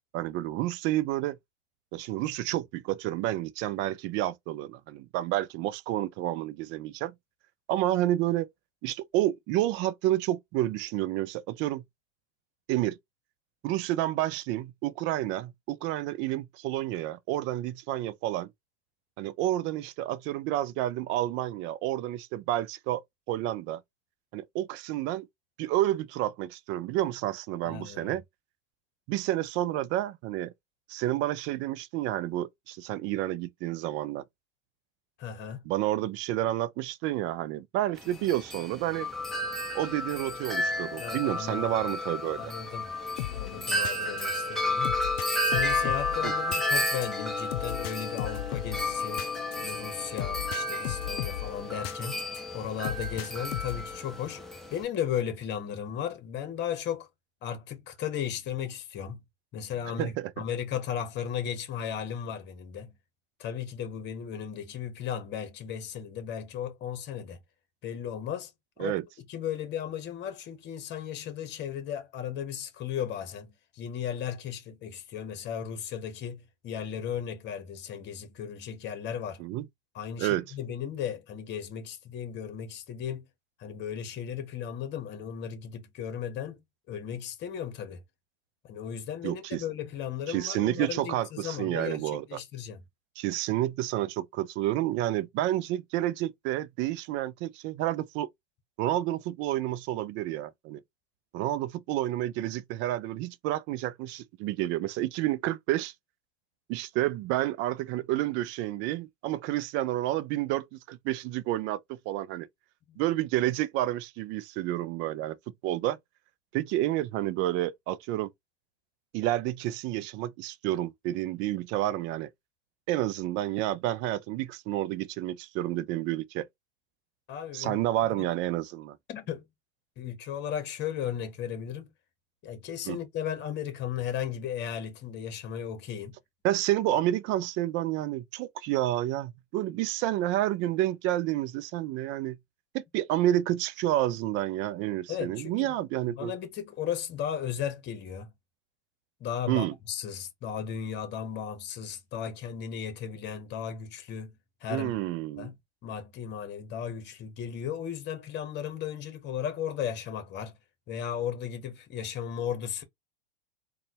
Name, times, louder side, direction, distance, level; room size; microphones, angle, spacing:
voice 1, 0.1-1.4 1.9-7.1 7.7-8.5 8.8-11.8 12.7-13.0 13.6-18.5 19.2-23.0 23.3-23.8 24.3-25.3 25.6-28.2 29.1-30.5 30.9-34.2 35.7-39.1 39.7-42.5 46.2-46.3 60.0-60.3 68.8-69.0 79.4-79.7 80.2-80.4 89.2-89.6 90.3-92.4 93.2-98.3 98.8-100.8 101.3-105.9 106.7-112.5 113.0-115.4 115.6-116.0 116.5-118.3 119.1-122.3 122.9-126.5 127.5-129.0 132.9-133.0 136.4-142.4 142.7-146.3 149.5-149.7 154.7-155.5, right 14 dB, 40° right, 0.5 m, -30 dB
voice 2, 27.7-28.1 35.2-35.6 41.0-41.7 42.4-43.0 43.3-44.9 45.4-49.3 49.5-52.2 52.5-54.4 54.7-57.1 57.4-59.2 59.5-62.9 63.4-67.4 67.8-68.5 68.8-69.0 69.3-79.4 79.9-83.2 83.6-86.6 86.9-88.0 88.6-92.8 112.9-113.0 127.3-127.8 128.2-128.3 129.1-129.4 130.0-131.9 132.4-136.2 145.1-145.8 146.0-148.3 149.2-154.9 155.4-155.5 155.8-160.6 160.9-162.8, left 8 dB, 35° left, 1.2 m, -35 dB
Wind chime, 38.0-54.8, left 1 dB, ahead, 0.8 m, -32 dB
sound 1, 43.2-52.4 52.8-54.0, left 16 dB, 65° left, 0.4 m, -37 dB
3.9 x 2.4 x 2.9 m
hypercardioid pair, 110°, 32 cm